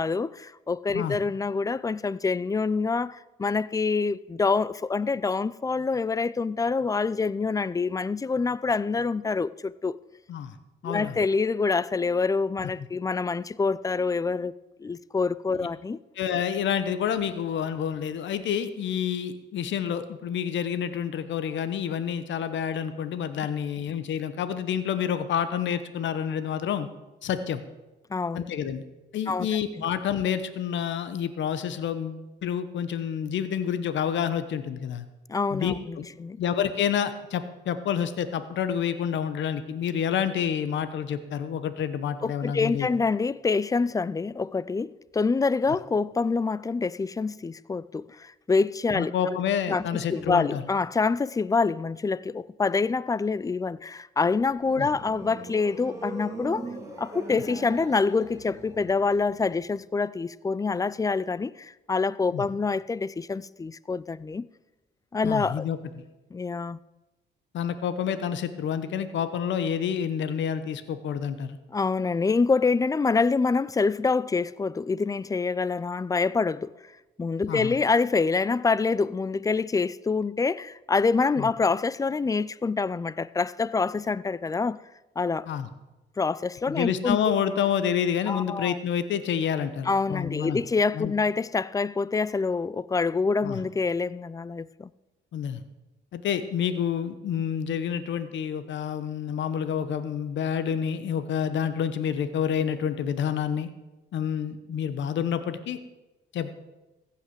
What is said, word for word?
కాదు. ఆ! ఒక్కరిద్దరున్నా గూడా కొంచెం జెన్యూన్‌గా మనకి డౌన్ ఫ్ అంటే డౌన్‌ఫాల్‌లో ఎవరైతే ఉంటారో వాళ్ళు జెన్యూన్ అండి. మంచిగున్నప్పుడు అందరుంటారు చుట్టూ. ఆ! మనకు అవునండి. తెలీదు గూడా అసలెవరు మనకి మన మంచి కోరుతారో, ఎవరు కోరుకోరో ఇ అని. ఆహ్, ఇలాంటిది కూడా మీకు అనుభవం లేదు. అయితే ఈ విషయంలో ఇప్పుడు మీకు జరిగినటువంటి రికవరీ గాని, ఇవన్నీ చాలా బ్యాడ్ అనుకోండి. మరి దాన్ని ఏమి చేయలేం. కాపోతే దీంట్లో మీరొక పాఠం నేర్చుకున్నారనేది మాత్రం సత్యం. అవును. అంతే కదండీ! ఈ ఈ అవునండి. పాఠం నేర్చుకున్న ఈ ప్రాసెస్‌లో మీరు కొంచెం జీవితం గురించి ఒక అవగాహన వచ్చుంటుంది కదా! అవునవును. దీంట్లో నిజమే. ఎవరికైనా చెప్ చెప్పాల్సొస్తే తప్పటడుగు వేయకుండా ఉండడానికి మీరు ఎలాంటి మాటలు చెప్తారు? ఒకటి, రెండు మాటలేమన్నా మీరు ఒకటేంటంటే అండి పేషెన్స్ అండి ఒకటి. తొందరగా ఆ! కోపంలో మాత్రం డెసిషన్స్ తీసుకోవద్దు. వెయిట్ మన చేయాలి. కోపమే తన ఛాన్సెస్ శత్రువు ఇవ్వాలి. అంటారు. ఆ! ఛాన్సెస్ ఇవ్వాలి మనుషులకి. ఒక పది అయినా పర్లేదు ఇవ్వాలి. అయినా కూడా హ్మ్. అవ్వట్లేదు అన్నప్పుడు అప్పుడు డెసిషన్ అంటే నలుగురికి చెప్పి పెద్దవాళ్ళ సజెషన్స్ కూడా తీసుకొని అలా చేయాలి కానీ, అలా హ్మ్. కోపంలో అయితే డెసిషన్స్ తీసుకోవద్దండి. ఆ! అలా ఇదొకటి. యాహ్! తన కోపమే తన శత్రువు. అందుకని కోపంలో ఏది నిర్ణయాలు తీసుకోకూడదంటారు. అవునండి. ఇంకోటేంటంటే మనల్ని మనం సెల్ఫ్ డౌట్ చేసుకోవద్దు. ఇది నేను చేయగలనా అని భయపడొద్దు. ఆహా! ముందుకెళ్ళి అది ఫెయిల్ అయినా పర్లేదు. ముందుకెళ్ళి చేస్తూ ఉంటే అదే మనం ఆ హ్మ్. ప్రాసెస్‌లోనే నేర్చుకుంటామనమాట. ట్రస్ట్ ద ప్రాసెస్ అంటారు కదా! అలా. ఆ! ప్రాసెస్‌లో గెలుస్తామో, నేర్చుకుంటూ ఓడుతామో తెలీదు గానీ ముందు ఆ! ప్రయత్నం అయితే చెయ్యాలంటారు. హ్మ్. అవునండి. మనం ఏది మం చేయకుండా అయితే స్టక్ అయిపోతే అసలు ఒక అడుగు గూడా ఆ! ముందుకేయలేము గదా! లైఫ్‌లో. ఉందండి. అయితే మీకు హ్మ్, జరిగినటువంటి ఒక హ్మ్, మామూలుగా ఒక బ్యాడ్‌ని ఒక దాంట్లోంచి మీరు రికవరీ అయినటువంటి విధానాన్ని హ్మ్, మీరు బాధున్నప్పటికీ చెప్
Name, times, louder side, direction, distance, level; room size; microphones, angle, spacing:
voice 1, 0.0-10.0 10.8-14.5 14.8-16.0 28.1-28.4 29.3-29.6 35.3-36.4 42.2-49.4 49.7-49.8 50.1-56.7 57.0-64.5 65.1-65.6 66.3-66.8 71.7-76.7 77.2-84.8 85.2-85.5 86.2-87.3 88.3-88.8 89.9-94.9, left 4 dB, 15° left, 0.4 m, -26 dB
voice 2, 10.8-11.1 15.6-15.7 16.2-26.9 27.2-27.6 28.3-28.8 29.1-35.0 35.5-36.1 36.4-42.9 48.9-50.6 54.8-54.9 62.3-62.4 65.2-65.8 67.5-71.6 77.5-77.7 81.4-81.5 85.5-85.7 86.7-90.6 90.9-91.1 93.4-93.6 95.3-95.6 96.1-103.7 104.1-105.8 106.3-106.5, left 8 dB, 70° left, 0.9 m, -28 dB
sound 1, 54.3-59.6, right 2 dB, 15° right, 2.8 m, -40 dB
15.0 x 5.8 x 7.9 m
cardioid pair, 90°, 20 cm